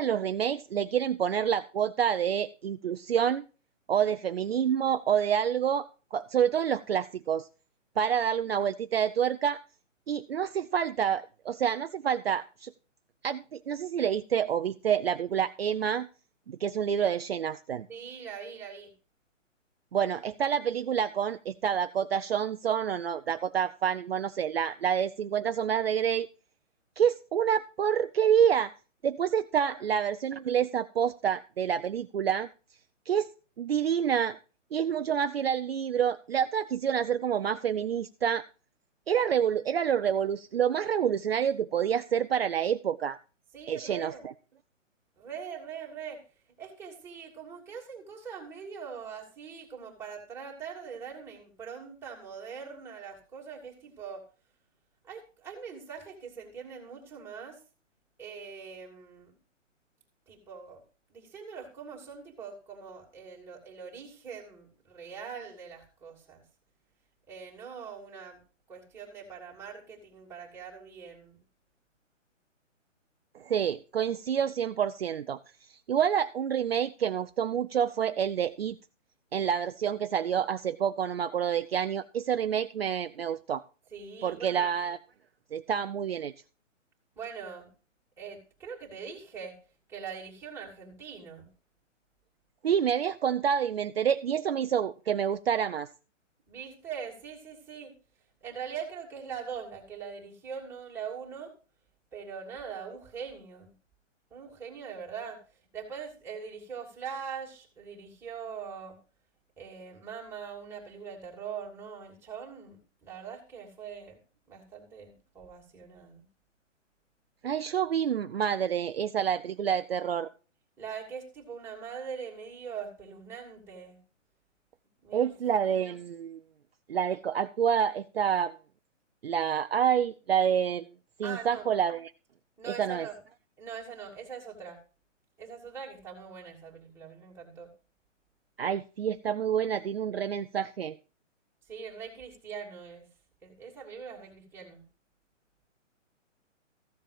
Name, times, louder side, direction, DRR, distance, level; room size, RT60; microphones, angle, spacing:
voice 1, 0.0-3.4 3.9-7.5 8.0-9.6 10.1-12.7 13.2-16.1 16.5-17.9 19.9-26.3 27.0-28.7 29.0-32.5 33.1-33.3 33.6-34.4 34.7-38.4 39.1-43.2 43.7-44.1 73.3-75.4 75.7-78.8 79.3-83.6 84.2-85.0 85.5-86.3 92.6-95.9 117.4-120.3 125.1-126.4 126.9-128.5 129.2-130.9 131.2-132.1 132.7-133.1 138.6-141.0, right 8 dB, 50° right, 9 dB, 0.7 m, -28 dB
voice 2, 17.9-18.9 29.7-29.8 43.5-44.2 45.2-46.2 46.6-54.2 55.0-57.6 58.2-59.4 60.3-60.8 61.1-66.4 67.3-68.4 68.7-71.4 83.9-84.7 87.2-87.7 88.2-89.6 89.9-91.5 96.5-97.9 98.4-101.6 102.1-103.7 104.3-105.4 105.7-109.0 109.6-114.2 114.5-116.3 120.8-124.0 125.0-125.3 131.2-131.7 132.6-133.2 133.6-134.8 135.4-137.7 141.7-143.1 143.4-144.8, right 6 dB, 5° right, -2 dB, 2.6 m, -42 dB
15.0 x 7.5 x 4.9 m, 0.34 s
hypercardioid pair, 160°, 38 cm